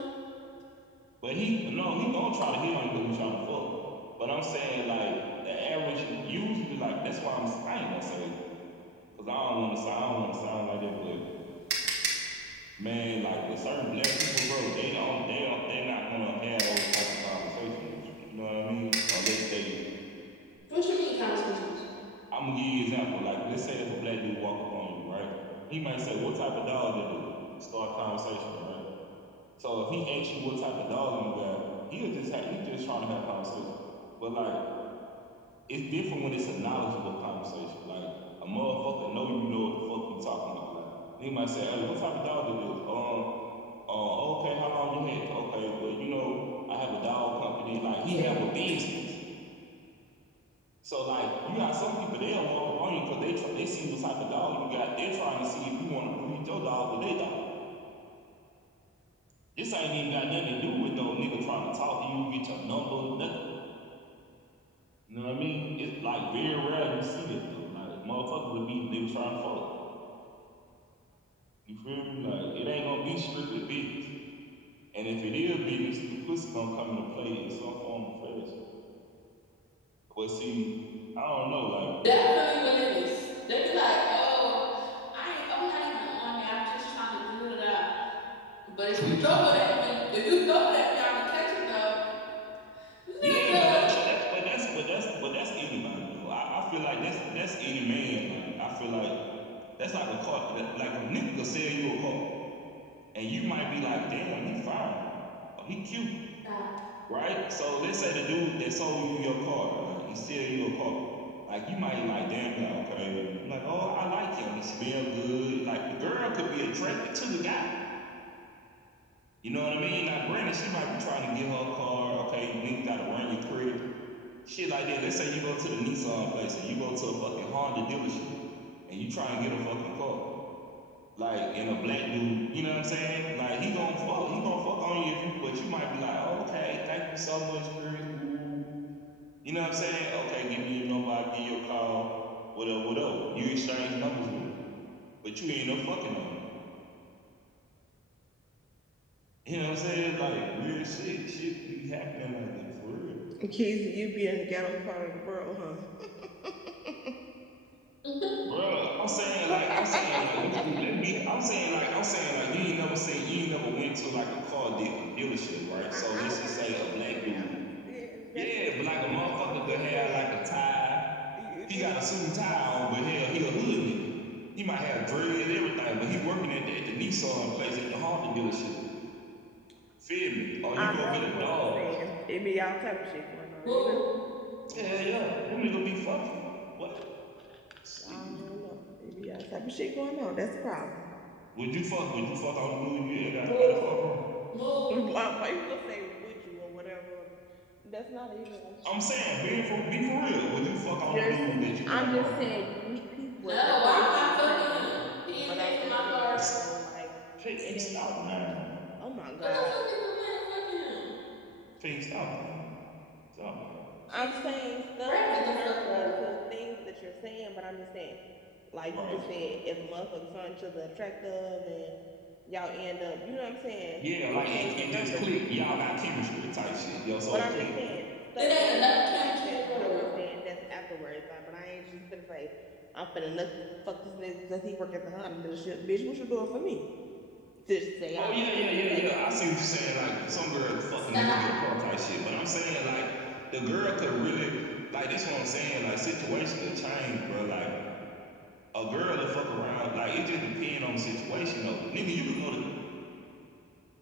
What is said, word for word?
But he, no, he gonna try to hit on you because he's trying to fuck. But I'm saying, like, the average, usually, like, that's why I'm, I ain't gonna say, because I don't want to sound, I don't want to sound like that, but, man, like, with certain black people, bro, they don't, they don't, they're not gonna have those type of conversations. You know what I mean? Unless they. What you mean conversations? I'm gonna give you an example. Like, let's say if a black dude walk up on you, right? He might say, what type of dog you do? Start a conversation, right? So if he asks you what type of dog you got, he'll just have, he's just trying to have a conversation. But like, it's different when it's a knowledgeable conversation. Like, a motherfucker know you know what the fuck you talking about. Like, he might say, hey, what type of dog it is? Um, uh, okay, how long you had? Okay, well, you know, I have a dog company. Like, he have a business. So like, you got some people, they don't walk up on you because they try, they see what type of dog you got. They're trying to see if you want to breed your dog with their dog. This ain't even got nothing to do with no nigga trying to talk to you, get your number, nothing. You know what I mean? It's like very rare you see it though. Like, motherfuckers will be niggas trying to fuck. You feel me? Like, it ain't gonna be strictly business. And if it is business, the pussy gonna come into play in some form of fashion. But see, I don't know, like. That's really what it is. They be like, oh, I ain't, I'm not even on me, I'm just trying to do it out. But if you throw it at me, if you throw it at me, I'm gonna catch it though. Yeah, but that's, but that's, but that's, but that's anybody though. I, I feel like that's, that's any man. Like, I feel like that's like a car, like a nigga could sell you a car. And you might be like, damn, he fine. Oh, he cute. Right? So let's say the dude that sold you your car, right? He sell you a car. Like, you might like, damn, like, okay. Like, oh, I like him. He smell good. Like, the girl could be attracted to the guy. You know what I mean? Like, granted, she might be trying to get her car. Okay, niggas gotta run your credit. Shit like that. Let's say you go to the Nissan place and you go to a fucking Honda dealership and you try and get a fucking car. Like, in a black dude, you know what I'm saying? Like, he gonna fuck, he gonna fuck on you, if you, but you might be like, oh, okay, thank you so much, Chris. You know what I'm saying? Okay, give me your number, I'll give you a call, whatever, whatever. You exchange numbers with him. But you ain't no fucking on him. You know what I'm saying? Like, weird shit, shit be happening like that, for real. Keith, you be in the ghetto part of the world, huh? Bro, I'm saying like, I'm saying like, let me, I'm saying like, I'm saying like, you ain't never seen, you ain't never went to like a car dealership, right? So let's just say a black dude. Yeah, but like a motherfucker could have like a tie. He got a suit and tie on, but hell, he a hood nigga. He might have dread and everything, but he working at the, at the Nissan place at the Honda dealership. Feel me? Or you go get a dog. It be all type of shit going on. Yeah, yeah. Them niggas be fucking. What? I don't know. It be all type of shit going on. That's the problem. Would you fuck? Would you fuck on the dude you got to fuck on? Why you gonna say would you or whatever? That's not even. I'm saying, be for, be for real. Would you fuck on the dude that you got? I'm just saying, meet people. No, I'm not fucking. He ain't taking my cars. Like, stop, man. Oh my God. Please stop. Stop. I'm saying stuff to things that you're saying, but I'm just saying, like you just said, if a motherfucker find each other attractive and y'all end up, you know what I'm saying? Yeah, like it, it just click. Y'all got chemistry type shit. Yo, so but I'm just saying, stuff ain't enough chemistry. That's afterwards, like, but I ain't just gonna say, I'm finna nothing fuck this nigga because he work at the Honda dealership. Bitch, what you doing for me? Just say, oh yeah, yeah, yeah, yeah. I see what you're saying. Like some girl fucking get a car type shit, but I'm saying like the girl could really, like this what I'm saying. Like situation could change, bro. Like a girl to fuck around, like it just depends on the situation though. Nigga, you can go to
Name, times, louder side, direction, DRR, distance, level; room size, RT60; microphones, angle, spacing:
voice 1, 1.2-3.6 4.2-5.2 5.4-8.3 9.2-11.2 12.8-19.8 22.3-25.3 25.7-27.3 27.7-28.8 29.6-31.6 31.9-33.7 34.2-34.6 35.7-38.1 38.4-40.9 41.2-43.2 43.9-46.4 46.7-49.2 50.8-57.4 59.6-63.3 65.1-69.6 71.7-74.0 74.9-78.4 80.1-80.7 81.2-82.0 88.9-89.1 93.2-99.1 99.8-102.2 103.1-105.1 105.6-106.1 107.1-110.9 111.4-117.6 119.4-123.8 124.5-128.3 128.9-130.2 131.2-138.6 139.4-142.1 142.5-144.5 145.2-146.4 149.5-153.2 158.5-167.5 168.3-171.0 171.7-174.1 174.6-178.8 180.0-181.8 184.7-186.4 186.8-187.0 187.8-188.5 191.5-194.2 198.8-202.5 206.3-206.5 207.4-208.7 211.8-212.7 213.4-213.9 218.9-219.2 224.0-227.7 238.2-243.1 243.5-244.5 244.9-247.7 248.7-252.6, right 1 dB, 35° right, 0 dB, 1.1 m, -32 dB
sound 1, 10.8-14.7 16.1-16.2 16.6-19.5, right 3 dB, 55° right, 1.1 m, -31 dB
voice 2, 20.7-21.8 48.1-48.4 82.0-87.9 88.6-92.0 93.1-93.9 106.4-106.7 158.0-158.3 183.6-184.0 193.5-193.7 194.5-194.9 203.4-205.0 205.3-206.4 209.4-211.1 214.2-214.5 215.0-216.1 228.4-230.1 241.1-241.4, left 1 dB, 60° left, -5 dB, 2.0 m, -27 dB
voice 3, 153.4-157.2 159.1-160.8 165.9-170.3 171.4-171.9 177.8-178.0 180.8-181.5 181.7-184.0 184.7-185.1 187.9-191.1 194.9-197.3 197.8-198.9 201.1-204.9 205.4-207.1 207.6-208.1 208.4-208.5 209.0-209.8 214.1-218.2 218.7-221.9 222.5-224.0 224.3-225.3 227.3-228.1 228.3-232.5 232.9-233.5 233.9-236.8 237.7-239.0 252.3-252.4, equal, ahead, 0 dB, 0.4 m, -37 dB
12.0 x 7.5 x 3.2 m, 2.7 s
head